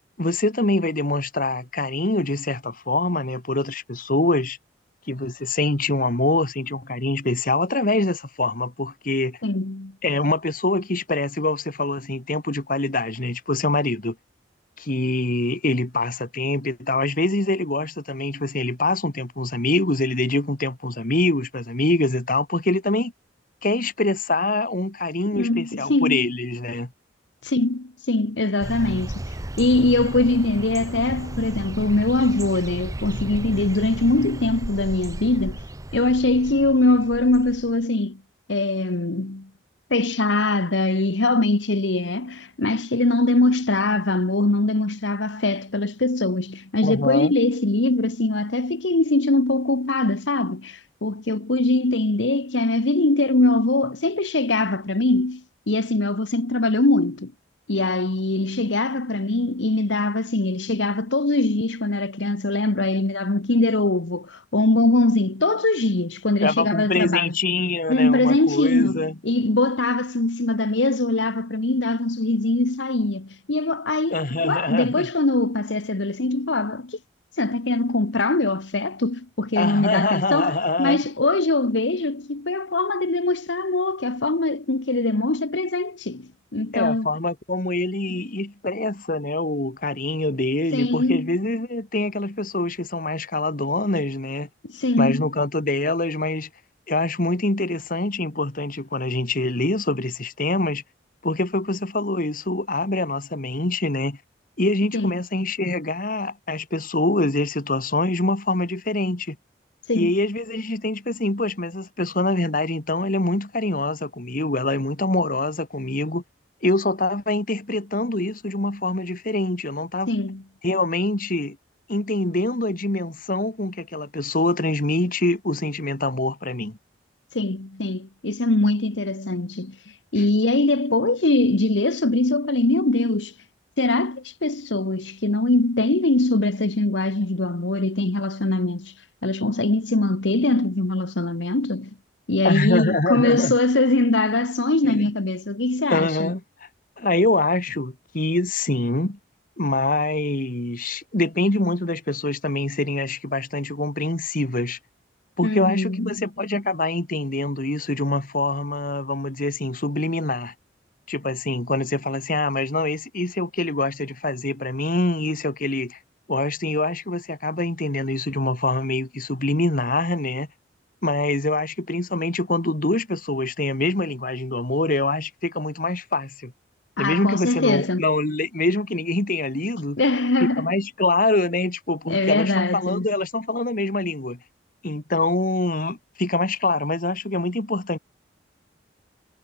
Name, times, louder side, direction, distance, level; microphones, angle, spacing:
voice 1, 0.2-4.6 5.1-9.4 10.0-14.2 14.8-23.1 23.6-26.9 46.8-47.3 66.4-69.1 74.1-75.1 79.6-81.0 86.7-94.5 95.0-96.5 96.9-100.8 101.2-104.2 104.6-109.4 109.9-116.2 116.6-120.1 120.6-121.6 121.9-126.8 142.4-143.5 144.8-145.1 145.9-146.4 147.0-149.2 149.6-154.8 155.4-160.5 161.1-166.0 166.3-170.5 171.0-176.5 177.0-180.0 180.4-184.4 184.8-188.0, left 2 dB, 50° left, 2.0 m, -24 dB
voice 2, 9.4-9.9 25.4-26.3 27.4-29.2 29.6-35.6 35.9-38.2 38.5-39.5 39.9-57.3 57.7-67.3 67.9-77.0 77.4-87.1 90.7-91.3 94.7-95.2 104.9-105.1 109.9-110.1 120.1-120.4 127.3-129.8 130.1-133.3 133.8-138.9 139.2-141.9 142.3-146.3 155.4-156.3 177.0-178.0 180.0-180.7 182.1-183.0, left 2 dB, 85° left, 1.3 m, -22 dB
sound 1, 28.6-37.8, right 1 dB, 20° right, 0.9 m, -34 dB
head